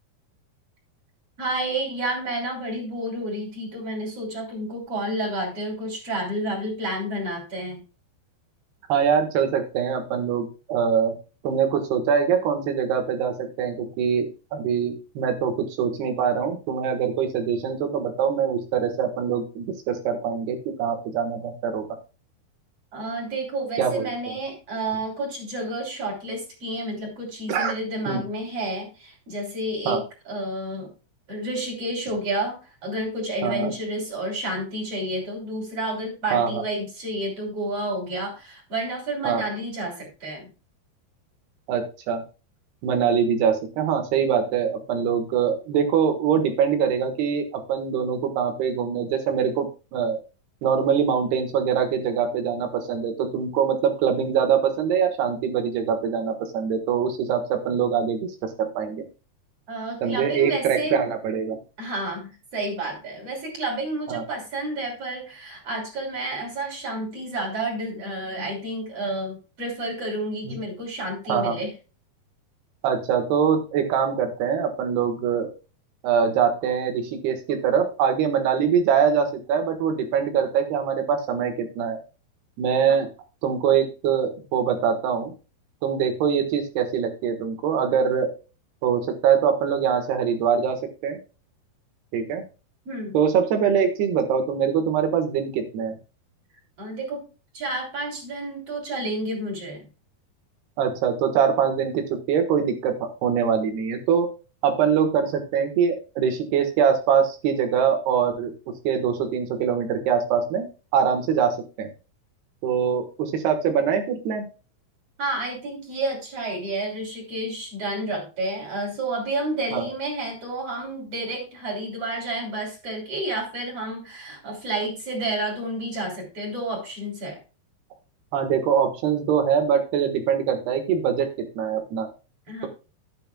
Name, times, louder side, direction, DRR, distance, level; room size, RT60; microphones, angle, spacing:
voice 1, 1.4-7.8 22.9-30.9 31.3-40.5 59.7-61.1 61.8-71.7 82.9-83.0 92.9-93.2 96.8-97.2 97.5-99.9 115.2-127.4 132.5-132.7, right 1 dB, 40° right, -1 dB, 4.1 m, -30 dB
voice 2, 8.9-11.2 11.4-21.8 23.8-24.1 27.5-27.7 28.1-28.2 29.9-30.0 33.4-33.7 36.3-36.6 39.2-39.4 41.7-42.2 42.8-49.7 49.9-50.2 50.6-59.0 60.0-61.6 64.1-64.3 70.5-70.6 71.3-71.6 72.8-75.5 76.0-82.0 82.6-83.1 83.4-85.3 85.8-88.3 88.8-91.2 92.1-92.4 93.1-96.0 100.8-104.3 104.6-108.5 108.9-110.7 110.9-111.9 112.6-114.5 119.7-119.9 128.3-132.1, right 7 dB, 90° right, 5 dB, 3.6 m, -23 dB
12.5 x 9.2 x 2.3 m, 0.32 s
omnidirectional pair, 4.5 m